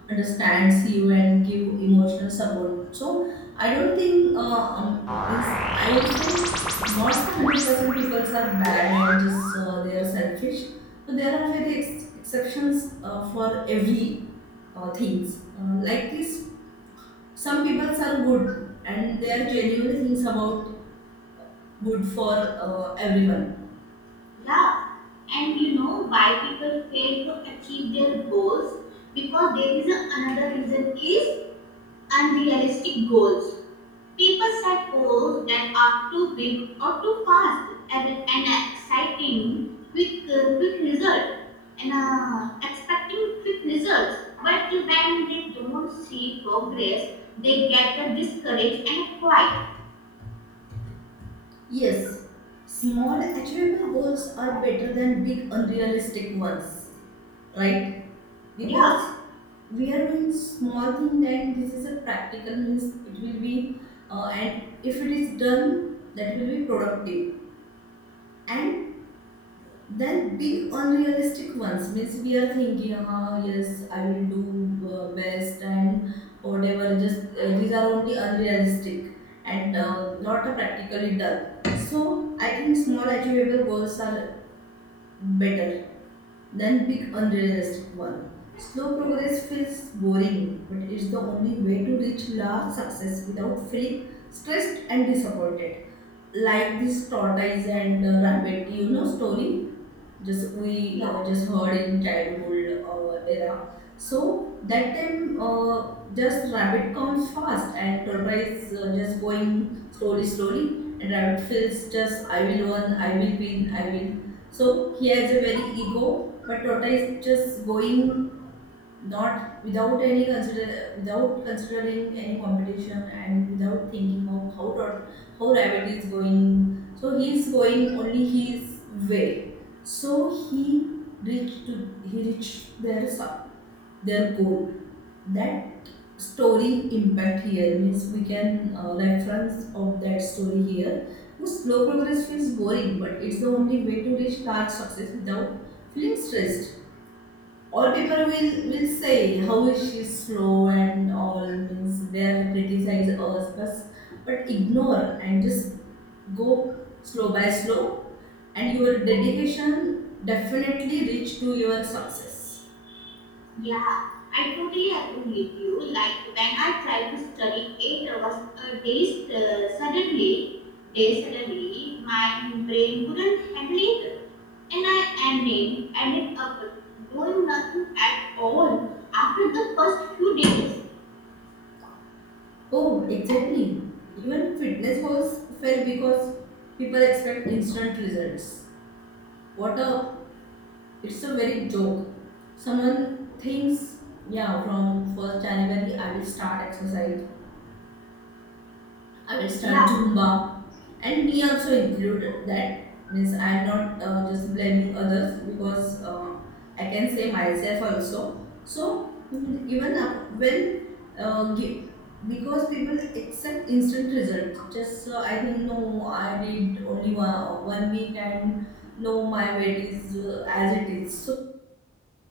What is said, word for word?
understands you and give emotional support. So I don't think uh, um, means I would say not one hundred percent people are bad and just uh, they are selfish. So there are very ex- exceptions uh, for every uh, things. Uh, like this, some people are good and they are genuine things about good for uh, everyone. Yeah, and you know why people fail to achieve their goals? Because there is a, another reason is unrealistic goals. People set goals that are too big or too fast and, and exciting with uh, quick result and uh, expecting quick results. But when they don't see progress, they get uh, discouraged and quiet. Yes, small achievable goals are better than big unrealistic ones, right? Because Yeah, we are doing small thing and this is a practical means it will be uh, and if it is done that will be productive, and then big unrealistic ones means we are thinking ah yes I will do uh, best and whatever just uh, these are only unrealistic and uh, not a practically done. So I think small achievable goals are better than big unrealistic one. Slow progress feels boring, but it's the only way to reach large success without feeling stressed and disappointed. Like this tortoise and uh, rabbit, you know, story. Just we uh, yeah, just heard in childhood uh, era. So that time, uh, just rabbit comes fast and tortoise uh, just going slowly, slowly, and rabbit feels just I will win, I will win, I will. So he has a very ego, but Tota is just going not without any consider without considering any competition and without thinking of how Tot- how rabbit is going. So he is going only his way. So he reached to he reached their su- their goal. That story impact here means we can uh, reference of that story here. Because slow progress feels boring, but it's the only way to reach large success without feeling stressed. All people will will say how is she slow and all means they'll criticize us, but but ignore and just go slow by slow, and your dedication definitely reach to your success. yeah. I totally agree with you. Like when I try to study eight hours a day, uh, suddenly, day suddenly, my brain couldn't handle it, and I ended ended up doing nothing at all after the first few days. Oh, exactly. Even fitness goals fail because people expect instant results. What a It's a very joke. Someone thinks, yeah, from first January I will start exercise, I will start Yeah, Zumba, and me also included. That means I am not uh, just blaming others because uh, I can say myself also. So mm, even up when uh, gi- because people accept instant result, just uh, I think no, I did only one, one week and no, my weight is uh, as it is. So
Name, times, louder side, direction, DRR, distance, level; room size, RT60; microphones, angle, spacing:
voice 1, 0.1-10.7 11.1-11.9 12.3-14.2 14.7-16.4 17.4-20.7 21.4-21.5 21.8-23.5 46.6-46.9 51.7-52.1 52.8-56.7 57.5-57.9 58.5-59.1 59.7-63.8 64.1-67.4 68.5-68.9 69.9-79.1 79.4-81.5 81.8-84.3 85.2-85.8 86.5-88.3 88.7-94.0 94.4-95.8 96.3-99.7 100.2-103.6 104.0-118.3 119.0-128.6 128.9-129.4 129.9-133.4 134.0-134.7 135.2-135.6 136.2-145.6 145.9-146.7 147.7-155.8 156.3-156.7 157.0-158.0 158.5-163.2 181.8-181.9 182.7-183.9 184.2-186.3 186.8-188.5 189.6-190.1 191.0-192.1 192.6-193.8 194.2-197.3 199.3-200.6 201.0-202.7 203.1-206.4 206.8-208.4 208.7-210.8 211.1-211.9 212.2-218.6 219.0-221.3, right 1 dB, 20° right, -3 dB, 0.9 m, -25 dB
sound 1, 5.1-9.7, equal, ahead, 0.5 m, -27 dB
voice 2, 25.3-27.2 27.7-28.6 29.1-31.3 32.1-33.3 34.2-37.5 37.9-38.6 38.9-39.6 39.9-41.2 41.8-43.3 43.6-44.1 44.4-47.0 47.4-49.5 58.6-58.9 100.9-101.2 163.6-164.0 164.3-166.1 166.3-167.1 167.4-170.4 170.9-173.9 174.7-176.5 177.1-178.8 179.1-180.7 199.6-199.9, equal, 75° left, -5 dB, 1.6 m, -23 dB
5.1 x 3.4 x 2.3 m, 0.82 s
head